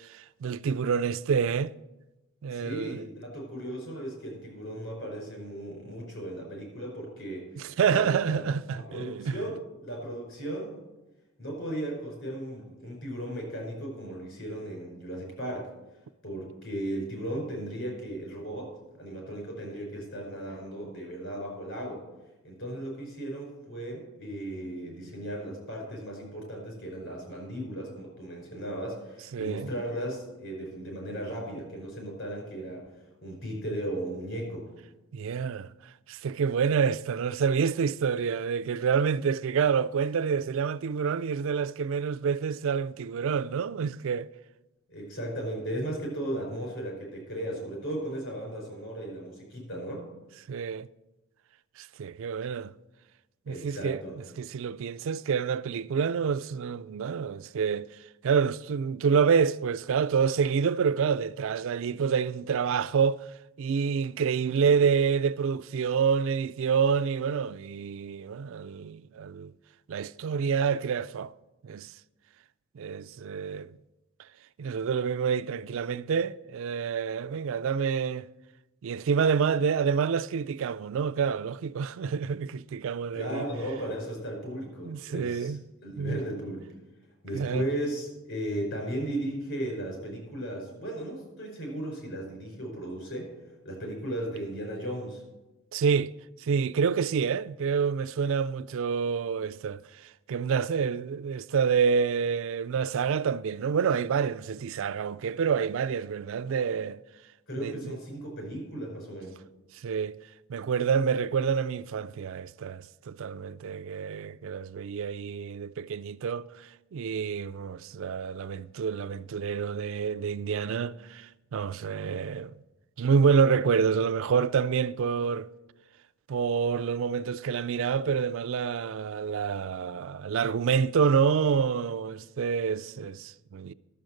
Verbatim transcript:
del tiburón este, ¿eh? Sí, El- dato curioso es que el tiburón no aparece mu- mucho en la película porque la, la producción, la producción no podía costear un, un tiburón mecánico como lo hicieron en Jurassic Park, porque el tiburón tendría que, el robot animatrónico tendría que estar nadando de verdad bajo el agua. Entonces lo que hicieron fue eh, diseñar las partes más importantes que eran las mandíbulas, como tú mencionabas, y Sí. mostrarlas eh, de, de manera rápida, que no se notaran que era un títere o un muñeco. Yeah, este, qué buena esta, no sabía esta historia, de que realmente es que, claro, lo cuentan y se llama tiburón y es de las que menos veces sale un tiburón, ¿no? Es que, Exactamente, es más que todo la atmósfera que te crea, sobre todo con esa banda sonora y la musiquita, ¿no? sí, hostia, qué bueno. Es, es que, Exacto. es que si lo piensas, que era una película, no es, no- bueno, es que, claro, nos- tú, tú lo ves, pues claro, todo seguido, pero claro, detrás de allí pues hay un trabajo increíble de, de producción, edición y bueno, y bueno, el- el- la historia crea, fa- es, es, eh, y nosotros lo vimos ahí tranquilamente. Eh, venga, dame. Y encima además, de- además las criticamos, ¿no? Claro, lógico. Criticamos allí. Claro, ¿no? Para eso está el público, Sí. es el deber del público. Claro. Después, eh, también dirige las películas, bueno, no estoy seguro si las dirige o produce, las películas de Indiana Jones. Sí, sí, creo que sí, ¿eh? Creo que me suena mucho esta. Que una, se- esta de una saga también, ¿no? Bueno, hay varias, no sé si saga o qué, pero hay varias, ¿verdad? De, Creo de, que son de- cinco películas más o menos. Sí, me acuerdan, me recuerdan a mi infancia estas totalmente, que, que las veía ahí de pequeñito y vamos, la, la aventu- el aventurero de, de Indiana, vamos, eh, muy buenos recuerdos, a lo mejor también por, por los momentos que la miraba, pero además la, la- el argumento, ¿no? Este es, es muy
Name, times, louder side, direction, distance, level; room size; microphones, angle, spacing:
voice 1, 0.1-1.7 2.4-3.0 7.6-9.4 29.3-29.7 35.1-35.7 36.1-44.3 50.5-50.9 51.8-52.7 53.5-54.0 54.4-57.9 58.2-63.2 63.6-69.5 69.9-71.3 71.6-71.9 72.8-73.7 74.6-78.3 78.8-83.5 84.8-85.6 86.0-86.2 87.3-87.7 95.7-96.1 96.4-99.8 100.3-107.0 107.6-108.0 109.8-110.1 110.5-122.5 123.0-125.5 126.3-133.7, right 6 dB, 65° right, 0.3 m, -27 dB
voice 2, 2.5-8.4 8.7-10.8 11.4-15.7 16.2-22.0 22.4-32.9 33.2-34.7 44.9-50.1 53.5-54.2 83.1-85.6 85.8-86.6 87.2-93.3 93.6-95.2 107.5-109.3, right 1 dB, 60° left, 5.1 m, -36 dB
12.0 x 7.1 x 6.4 m
head